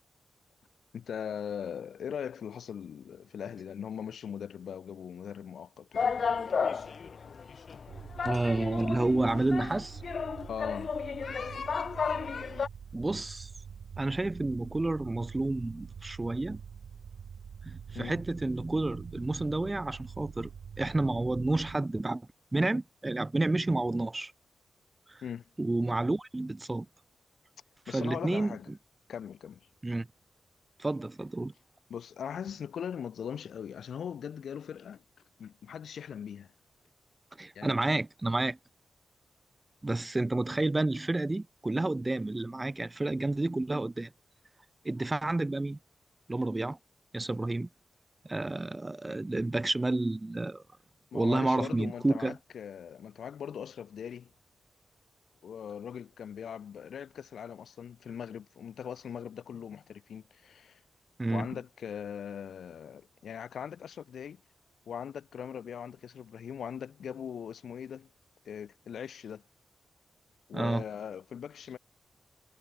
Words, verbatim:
انت ايه رايك في اللي حصل في الاهلي ده، ان هم مشوا مدرب بقى وجابوا مدرب مؤقت وكده؟ آه اللي هو عماد النحاس. اه. بص، انا شايف ان كولر مظلوم شويه، في امم. حته ان كولر الموسم ده وقع عشان خاطر احنا ما عوضناش حد بعبد المنعم. يعني عبد المنعم مشي ما عوضناش، امم. ومعلول اتصاب، بس انا هقول لك على فالاتنين. حاجه. كمل كمل. مم. اتفضل اتفضل قول. بص، انا حاسس ان كولر ما اتظلمش قوي، عشان هو بجد جاله فرقه م- محدش يحلم بيها. انا يعني. معاك انا معاك بس انت متخيل بقى ان الفرقه دي كلها قدام اللي معاك، يعني الفرقه الجامده دي كلها قدام. الدفاع عندك بقى مين؟ اللي هم ربيعه، ياسر ابراهيم، آه الباك شمال، آه ما هو والله ما معلش اعرف برضه، مين، ما انت كوكا. معاك ما انت معاك برضه اشرف داري. والراجل كان بيلعب لعب كاس العالم اصلا في المغرب، ومنتخب اصلا المغرب ده كله محترفين. مم. وعندك آه، يعني كان عندك اشرف داي، وعندك رامي ربيعه، وعندك ياسر ابراهيم، وعندك جابوا اسمه ايه ده، آه، العش ده. اه. وفي الباك الشمال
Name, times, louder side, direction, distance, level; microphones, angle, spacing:
voice 1, 0.9-6.1 10.5-10.9 17.9-18.2 25.2-25.4 27.9-28.7 29.1-29.7 31.9-35.0 35.4-36.5 37.5-37.8 51.1-54.3 55.4-60.8 61.3-64.4 64.9-68.1 68.5-69.4 70.5-71.8, left 8 dB, 90° left, 7.2 m, -40 dB
sound 1, 5.9-12.7, left 6 dB, 60° left, 4.5 m, -33 dB
sound 2, 7.9-21.8, right 7 dB, 70° right, 7.4 m, -46 dB
voice 2, 8.2-10.0 12.9-13.5 14.0-16.6 17.6-20.5 20.8-24.3 25.1-25.2 25.6-26.9 27.9-28.8 29.8-30.1 30.8-31.5 37.4-38.6 39.8-44.1 44.9-45.8 46.3-46.8 47.1-47.7 48.2-50.6 51.1-52.4 61.2-61.5 70.5-70.8, right 2 dB, 20° right, 5.2 m, -30 dB
wide cardioid pair, 100°, 0 cm